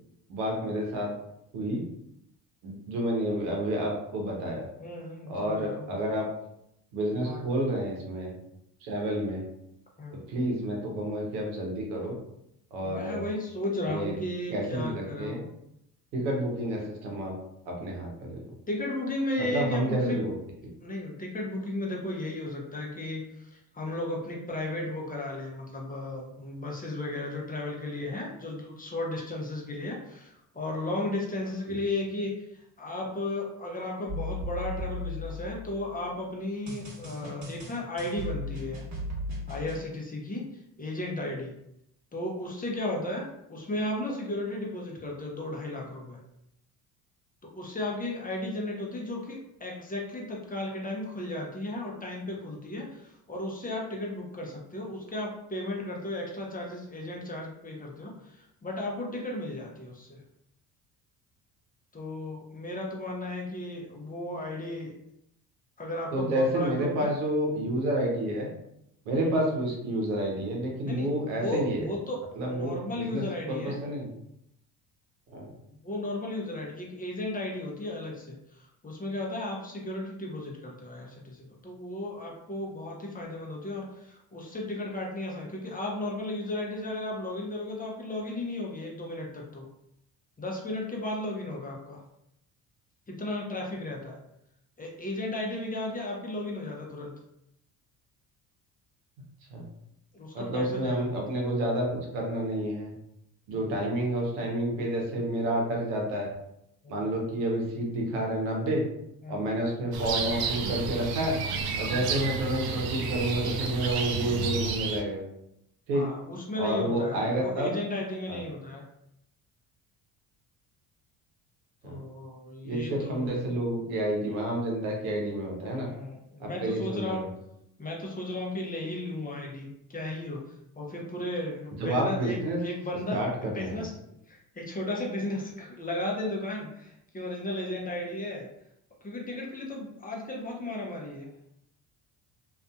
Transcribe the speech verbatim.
बात मेरे साथ हुई, जो मैंने अभी अभी आपको बताया। हम्म, और समझा। अगर आप बिजनेस और खोल रहे हैं इसमें, ट्रैवल में, तो हम्म, प्लीज़ मैं तो कहूँगा कि आप जल्दी करो। और मैं वही सोच रहा हूँ ये कि कैसे क्या भी करके करूँ। टिकट बुकिंग का सिस्टम आप अपने हाथ में ले लो। टिकट बुकिंग में यही है मतलब कि हम हम जैसे अपनी, लोगों के लिए। नहीं, टिकट बुकिंग में देखो यही हो सकता है कि हम लोग अपनी प्राइवेट वो करा लें, मतलब बसेस वगैरह जो ट्रैवल के लिए हैं, जो शॉर्ट डिस्टेंसेस के लिए। और लॉन्ग डिस्टेंसेस के लिए है कि आप, अगर आपका बहुत बड़ा ट्रैवल बिजनेस है तो आप अपनी अ, एक ना आईडी बनती है आईआरसीटीसी की, एजेंट आईडी। तो उससे क्या होता है, उसमें आप ना सिक्योरिटी डिपॉजिट करते हो दो ढाई लाख रुपए। तो उससे आपकी एक आईडी जनरेट होती है जो कि एग्जैक्टली exactly तत्काल के टाइम खुल जाती है और टाइम पे खुलती है। और उससे आप टिकट बुक कर सकते हो, उसके आप पेमेंट करते हो, एक्स्ट्रा चार्जेस एजेंट चार्ज पे करते हो, बट आपको टिकट मिल जाती है उससे। तो मेरा तो मानना है कि वो आईडी, अगर तो आपका बहुत जैसे बड़ा मेरे ग्रुप है। पास जो यूज़र आईडी है, मेरे पास भी उसकी यूज़र आईडी है, लेकिन नहीं नहीं, वो वो ऐसे ही है। वो तो मतलब वो normal user business ID purpose है। से नहीं। हाँ। वो नॉर्मल यूजर आईडी, एक एजेंट आईडी होती है अलग से। उसमें क्या होता है, आप सिक्योरिटी डिपॉजिट करते हो आईआरसीटीसी को, तो वो आपको बहुत ही फायदेमंद होती है। और उससे टिकट काटनी आसान, क्योंकि आप नॉर्मल यूजर आईडी से अगर आप लॉगिन करोगे तो आपकी लॉगिन ही नहीं होगी एक दो मिनट तक। तो दस मिनट के बाद लॉगिन होगा आपका, इतना ट्रैफिक रहता है। एजेंट आईडी में क्या होता है, आपकी लॉगिन हो जाता है तुरंत, अच्छा। उसका मतलब उसमें पैकेज है। हम अपने को ज़्यादा कुछ करना नहीं है। जो टाइमिंग है उस टाइमिंग पे जैसे मेरा आकर जाता है। मान लो कि अभी सीट दिखा रहे हैं नब्बे, और हम्म, मैंने उसमें फॉर्म वॉर्म फिल करके रखा है, और जैसे ही मैं पेमेंट प्रोसीड करूंगा तो फिर मेरा वो गोल गोल घूमने लगेगा। ठीक। हाँ, उसमें नहीं और वो होता है, आएगा वो तब। एजेंट आईडी में हाँ। नहीं होता है। अच्छा। तो ये ये सिर्फ तो, हम जैसे लोगों की आईडी में, आम जनता की आईडी में होता है ना। हम्म, मैं आपका तो ये सोच रहा समझ हूँ, लो। मैं तो सोच रहा हूँ कि ले ही लूँ आईडी, क्या ही हो। और फिर पूरे जब आप बिजनेस, एक बिजनेस एक बंदा स्टार्ट कर रहे हैं। बिजनेस, एक छोटा सा बिजनेस लगा दे दुकान कि ओरिजिनल एजेंट आईडी है। क्योंकि टिकट के लिए तो आजकल बहुत मारा मारी है।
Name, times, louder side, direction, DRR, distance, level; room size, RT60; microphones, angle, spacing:
voice 1, 0.3-1.1 1.5-1.8 2.6-4.6 5.3-6.2 6.9-8.3 8.8-9.4 10.3-12.2 12.7-13.2 13.8-14.1 14.5-15.4 16.1-17.4 17.7-18.4 19.4-20.4 31.7-31.8 66.1-68.5 69.1-71.9 72.4-74.1 75.3-75.5 99.5-99.6 100.3-101.9 102.1-102.9 103.5-106.3 106.9-108.8 109.3-111.4 111.8-115.2 115.9-116.1 116.6-117.7 118.3-118.4 121.8-122.0 122.6-125.9 126.4-127.3 131.7-132.6 133.1-133.9, right 1 dB, 80° right, 0 dB, 0.9 m, -29 dB
voice 2, 4.8-5.9 7.2-7.4 10.0-10.2 12.8-15.4 18.7-20.2 20.8-32.4 32.8-38.8 39.5-40.5 40.8-41.5 42.1-46.2 47.5-60.2 61.9-65.0 65.8-67.1 69.1-69.3 70.9-72.2 72.5-73.8 75.6-89.7 90.4-92.0 93.1-94.2 94.8-97.1 100.1-100.9 103.5-103.7 106.8-107.1 109.2-109.5 111.9-112.0 115.9-118.8 121.8-123.3 125.9-127.3 127.8-130.4 130.8-133.9 134.3-138.5 139.0-141.3, left 1 dB, 20° left, -1 dB, 0.7 m, -35 dB
sound 1, 34.1-35.9 36.7-39.8, left 1 dB, 35° right, 1.2 m, -36 dB
sound 2, 109.9-115.0, right 5 dB, 55° right, 0.5 m, -31 dB
2.5 x 2.5 x 2.3 m, 0.80 s
hypercardioid pair, 65°, 46 cm